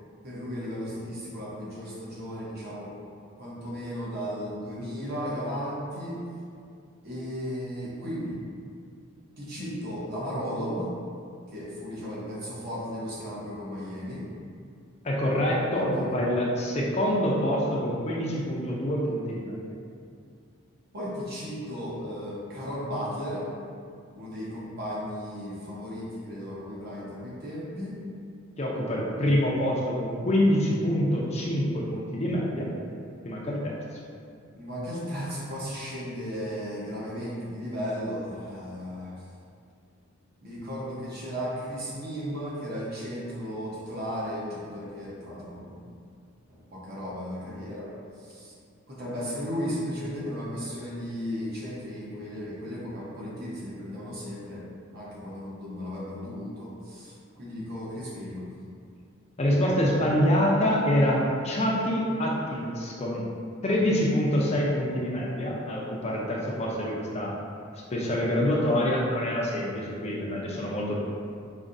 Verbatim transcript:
Per lui a livello statistico la peggior stagione, diciamo, quantomeno dal duemila in avanti. E quindi ti cito la Marodom, che fu, diciamo, il pezzo forte dello scambio con Miami. È corretto, occupa il secondo posto con quindici virgola due punti in media. Poi ti cito eh, Carol Butler, uno dei compagni favoriti, credo, da Kobe Bryant a quei tempi, che occupa il primo posto con quindici virgola cinque punti di media. Ti manca il terzo. Mi manca il terzo, qua si scende gravemente di livello. Eh, mi ricordo che c'era Chris Mim, che era il centro titolare, un giocatore che tra l'altro poca roba nella carriera. Potrebbe essere lui, semplicemente per una questione di centri in quelle- in quell'epoca un po' intensi, li prendevano sempre, anche quando non, non avrebbero dovuto. Quindi dico Chris Mim. La risposta sbagliata era Chucky Atkins con tredici virgola sei punti di media a occupare il terzo posto di questa speciale graduatoria. Non era semplice, qui i dati sono molto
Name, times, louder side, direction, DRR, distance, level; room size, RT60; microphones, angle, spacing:
voice 1, 0.2-2.9 3.4-6.2 7.0-8.4 9.4-10.9 11.5-14.2 15.7-16.1 20.9-23.4 24.1-27.9 34.5-39.1 40.4-45.8 46.7-47.9 48.3-48.5 48.9-54.6 54.9-57.1 57.4-58.4, equal, 50° right, -6 dB, 1.0 m, -35 dB
voice 2, 15.0-19.6 28.6-32.7 33.2-33.8 59.4-63.3 63.6-67.3 67.9-71.0, equal, 30° left, -3 dB, 0.5 m, -26 dB
5.2 x 2.7 x 2.6 m, 2.3 s
head